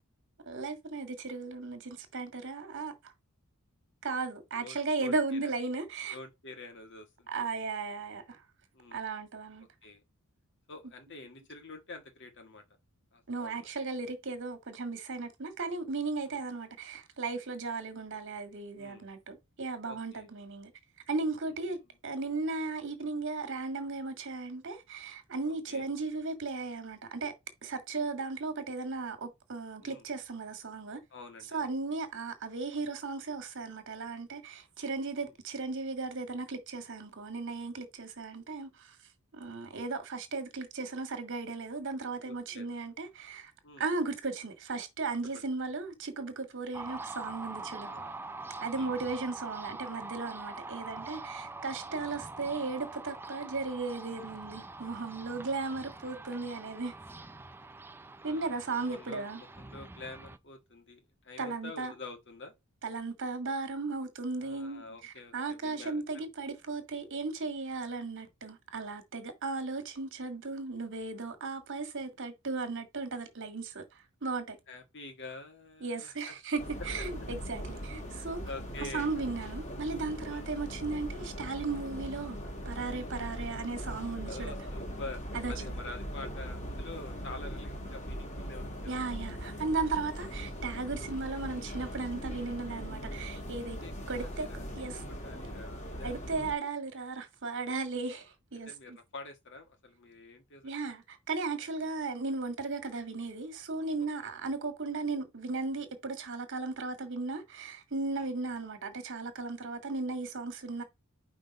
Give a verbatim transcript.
Life అనేది చిరుగులు ఉన్న jeans ప్యాంటరా? ఆ! కాదు. డోంట్ యాక్చువల్‌గా ఏదో డోంట్ ఉంది కేర్ లైన్. డోంట్ కేర్ అనేది ఆ! వస్తుంటుంది. యాహ్! యాహ్! యాహ్! హ్మ్. అలా ఉంటదనమాట. ఓకే. సో, అంటే ఎన్ని చిరుగులుంటే అంత గ్రేట్ అన్నమాట ఆ నో సాంగ్‌లో. యాక్చువల్‌గా లిరిక్ ఏదో కొంచెం మిస్ అయినట్టున్నా. కానీ మీనింగ్ అయితే అదనమాట. లైఫ్‌లో జాలీగుండాలి అది ఇది హ్మ్. అన్నట్టు. యాహ్! ఓకే. బావుంటది మీనింగ్. అండ్ ఇంకోటి ఆహ్, నిన్న ఈవినింగ్ ర్యాండమ్‌గా ఏమొచ్చాయంటే అన్నీ ఓకే. చిరంజీవివే ప్లే అయ్యాయనమాట. అంటే సెర్చ్ దాంట్లో ఒకటేదన్నా ఒక్ ఆహ్, హ్మ్. క్లిక్ చేస్తాం కదా సాంగ్. సో, అవునండి. అవును. అన్నీ ఆహ్, అవే హీరో సాంగ్సే వస్తాయనమాట. ఎలా అంటే చిరంజీది చిరంజీవి గారిది ఏదైనా క్లిక్ చేశా అనుకో, నిన్న ఏం క్లిక్ చేశా అంటే హ్మ్, ఏదో ఫస్ట్ ఏది క్లిక్ చేశానో సరిగ్గా ఐడియా లేదు. దాని తర్వాత గుర్తులేదు. ఏమొచ్చింది అంటే హ్మ్. ఆ! గుర్తుకొచ్చింది. ఫస్ట్ 'అంజీ' చెప్పండి. సినిమాలో 'చిక్కుబుక్కు పోరి' అని ఒక సాంగ్ ఉంది చూడు. అది మోటివేషన్ సాంగ్. అంటే మధ్యలో అనమాట. ఏదంటే కష్టాలొస్తే ఏడుపు తప్ప జరిగేదేముంది, మొహంలో గ్లామర్ పోతుంది అనేది. వినలేదా సాంగ్ మొహంలో ఎప్పుడు? మొహంలో గ్లామర్ పోతుంది. టైమంతా తలంతా వృధా అవుతుందా? తలంతా భారం ఆ! అవుతుంది. ఓకే. ఓకే. విన్నా. ఆకాశం తెగి కానీ పడిపోతే ఏం చెయ్యాలన్నట్టు. అలా తెగ ఆలోచించొద్దు. నువ్వేదో ఆపేసే తట్టు అన్నట్టు ఉంటది లైన్స్. బావుంటాయి. హ్యాపీగా యెస్. ఎగ్జాక్ట్‌లీ. సో, ఆ ఓకే. సాంగ్ విన్నాను. మళ్ళీ దాని తర్వాత ఏమొచ్చిందంటే 'స్టాలిన్' మూవీలో 'పరారే పరారే' అనే సాంగ్ ఉంది చూడు. ఓహ్! సూపర్. మరి అదొచ్చింది. మరి అది పాట అందులో చాలా రిలీఫ్‌గా మీనింగ్‌ఫుల్‌గా ఉంది కదా! యాహ్! యాహ్! అండ్ దాని తర్వాత 'ఠాగూర్' సినిమాలో మనం చిన్నప్పుడంతా వినిన్నదే అనమాట. ఏది కొడితే కొ కొట్టిందాటాలి యెస్. కొట్టాలిరా ఆడాలి. అడితే ఆడాలిరా రఫ్ ఆడాలి. అంటే యెస్. మీరు రఫ్ ఆడేస్తారా? అసలు మీరేంటి అసలు? యాహ్! కానీ యాక్చువల్‌గా నేను ఒంటరిగా కదా వినేది. సో, నిన్న ఓకే. అనుకోకుండా నేను వినంది ఎప్పుడో చాలా కాలం తర్వాత విన్నా. నిన్న విన్నా అనమాట. అంటే చాలా కాలం తర్వాత నిన్న ఈ సాంగ్స్ విన్నా.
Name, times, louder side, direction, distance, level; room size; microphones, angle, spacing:
voice 1, 0.4-2.9 4.0-6.2 7.3-8.4 8.9-9.7 13.3-20.7 21.1-27.3 27.6-31.0 31.5-38.9 39.3-43.5 43.8-47.9 48.6-56.9 58.2-59.4 61.4-61.9 62.8-74.6 75.8-78.4 78.8-82.4 82.7-84.5 85.3-85.5 88.9-93.8 94.1-94.5 94.8-95.0 96.0-99.0 100.6-110.8, right 3 dB, 55° right, 1.8 m, -36 dB
voice 2, 4.6-5.1 5.4-5.5 6.1-7.5 8.7-9.0 9.8-10.0 10.7-12.6 13.1-13.7 16.3-16.4 18.7-19.1 19.8-20.3 25.7-25.9 29.8-30.0 31.1-31.7 35.2-35.3 42.2-42.7 43.6-43.8 45.3-45.4 47.7-48.1 48.5-48.9 58.2-58.5 58.8-62.5 64.3-66.3 74.7-76.3 78.4-79.1 80.3-80.5 82.9-83.1 84.2-89.0 93.8-93.9 94.2-94.6 95.2-96.1 98.6-100.7 101.8-101.9 104.0-104.1 108.1-108.2, left 3 dB, 55° left, 1.6 m, -47 dB
sound 1, 46.7-60.4, right 3 dB, 10° right, 0.4 m, -44 dB
sound 2, 76.6-96.5, equal, 30° left, 1.7 m, -40 dB
5.4 x 3.7 x 5.2 m
head